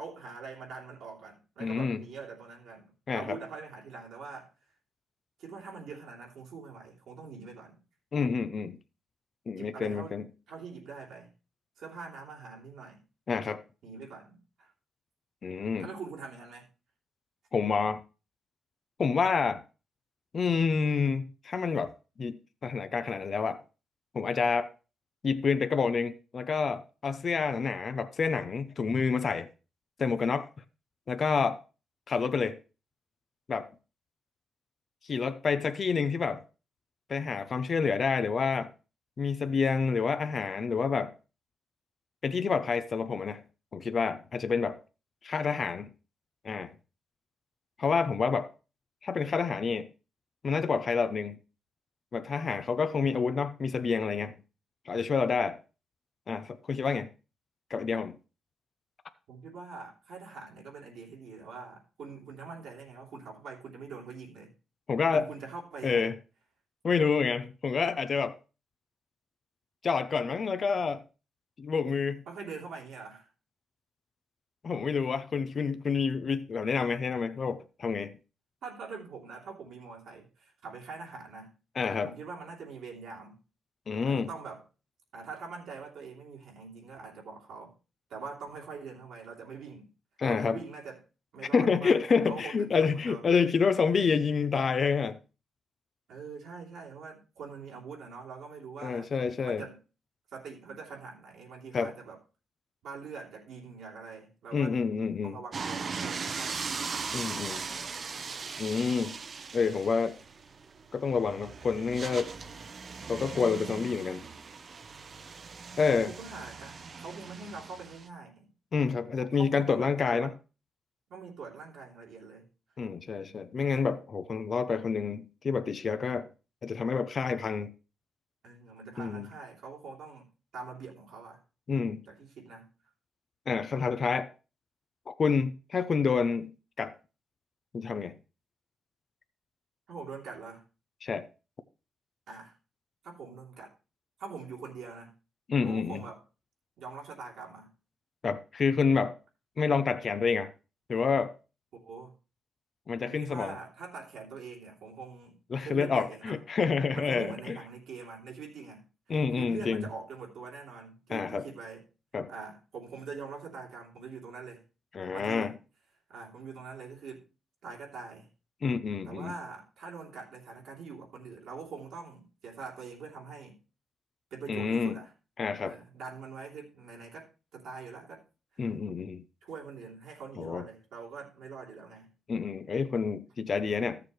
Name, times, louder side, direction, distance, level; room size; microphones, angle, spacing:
voice 1, 0.0-4.5 5.4-7.8 9.5-10.2 10.5-11.3 11.8-13.0 13.8-14.7 15.8-16.7 59.3-64.5 65.1-66.1 72.3-73.3 78.6-81.6 82.0-83.4 84.1-84.6 85.1-87.7 88.1-89.9 90.3-91.0 91.3-93.2 93.9-94.0 96.1-99.1 99.4-99.8 100.3-102.2 102.8-104.8 105.2-107.2 116.1-118.5 119.2-120.3 121.1-122.5 128.4-131.4 132.1-132.7 139.9-140.6 142.3-142.5 143.0-143.7 144.2-145.1 145.6-146.2 146.8-147.7 151.7-152.1 153.0-155.4 155.6-156.4 156.9-161.9 162.3-164.6 165.1-165.5 166.1-167.3 167.6-168.3 169.0-173.6 174.3-175.1 175.6-178.2 178.5-178.7 179.4-182.1, right 5 dB, 85° right, 2.9 m, -44 dB
voice 2, 1.6-2.0 3.1-3.4 8.1-8.8 9.5-10.3 13.3-13.6 15.4-15.9 17.5-18.0 19.0-19.6 20.3-21.9 22.2-23.6 24.1-24.7 25.2-29.5 30.0-30.5 31.1-31.6 32.1-32.6 33.5-33.7 35.0-36.4 37.1-38.7 39.2-41.1 42.2-43.4 43.7-44.8 45.2-45.9 46.4-46.7 47.8-48.5 49.0-49.9 50.4-51.3 52.1-54.3 54.9-55.6 56.3-57.1 57.7-58.2 64.9-65.3 65.8-66.1 66.8-68.4 69.8-71.0 71.6-72.2 74.6-78.1 81.8-82.1 83.9-84.3 90.2-90.6 91.5-95.2 98.8-99.6 101.7-101.9 104.5-105.4 107.1-107.6 108.6-109.2 109.5-110.2 110.9-112.3 113.1-114.2 115.8-116.1 118.7-120.3 122.8-126.3 126.6-127.7 129.0-129.3 131.7-132.0 133.5-134.3 135.1-136.9 137.7-138.1 141.0-141.3 145.5-146.0 148.2-149.1 149.6-150.5 150.9-151.4 152.9-153.6 155.5-157.6 159.1-159.9 161.1-161.5 162.1-162.3 164.9-165.5 168.6-169.3 174.5-175.0 175.4-175.8 178.6-179.2 180.4-180.6 182.3-184.0, left 5 dB, 45° left, 0.6 m, -28 dB
sound 1, 105.5-118.1, right 5 dB, 45° right, 0.8 m, -39 dB
14.5 x 6.8 x 3.1 m
cardioid pair, 110°, 0 cm